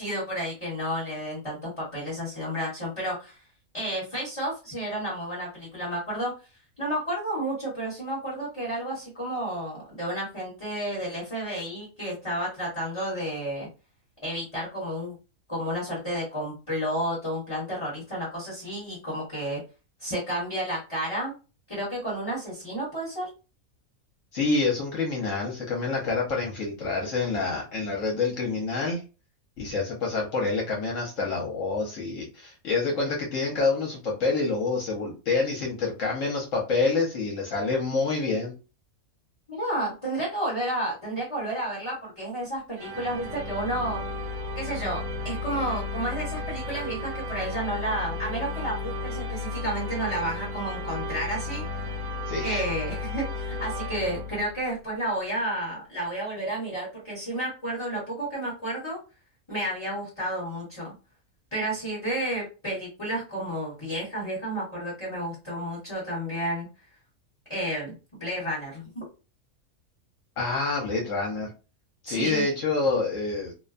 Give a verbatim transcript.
sido por ahí que no le den tantos papeles así de hombre de acción, pero eh, Face Off sí era una muy buena película, me acuerdo, no me acuerdo mucho, pero sí me acuerdo que era algo así como de un agente del F B I que estaba tratando de evitar como un, como una suerte de complot o un plan terrorista, una cosa así, y como que se cambia la cara, creo que con un asesino puede ser. Sí, es un criminal, se cambia la cara para infiltrarse en la, en la red del criminal y se hace pasar por él, le cambian hasta la voz y, y haz de cuenta que tienen cada uno su papel y luego se voltean y se intercambian los papeles y le sale muy bien. Mira, tendría que volver a, tendría que volver a verla porque es de esas películas, viste, que uno, qué sé yo, es como, como es de esas películas viejas que por ahí ya no la, a menos que la busques específicamente no la vas a como encontrar así, Sí. que, así que creo que después la voy a, la voy a volver a mirar porque sí me acuerdo, lo poco que me acuerdo me había gustado mucho. Pero así de películas como viejas, viejas, me acuerdo que me gustó mucho también eh, Blade Runner. Ah, Blade Runner. Sí, de Sí. hecho, eh,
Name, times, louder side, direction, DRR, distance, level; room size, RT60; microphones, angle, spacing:
voice 1, 0.0-3.4 3.7-6.3 6.8-13.7 14.2-15.2 15.5-19.6 20.0-21.4 21.7-23.3 39.5-44.0 44.5-51.6 52.4-59.0 59.5-60.9 61.5-66.7 67.5-69.0 72.0-72.5, right 1 dB, 25° left, -7 dB, 1.1 m, -31 dB
voice 2, 24.3-29.0 29.6-38.5 52.3-52.7 70.4-71.5 72.0-73.5, left 3 dB, 65° left, -2 dB, 1.0 m, -27 dB
sound 1, 42.8-54.7, left 3 dB, 85° right, 1.1 m, -34 dB
2.7 x 2.1 x 2.4 m, 0.32 s
omnidirectional pair, 1.5 m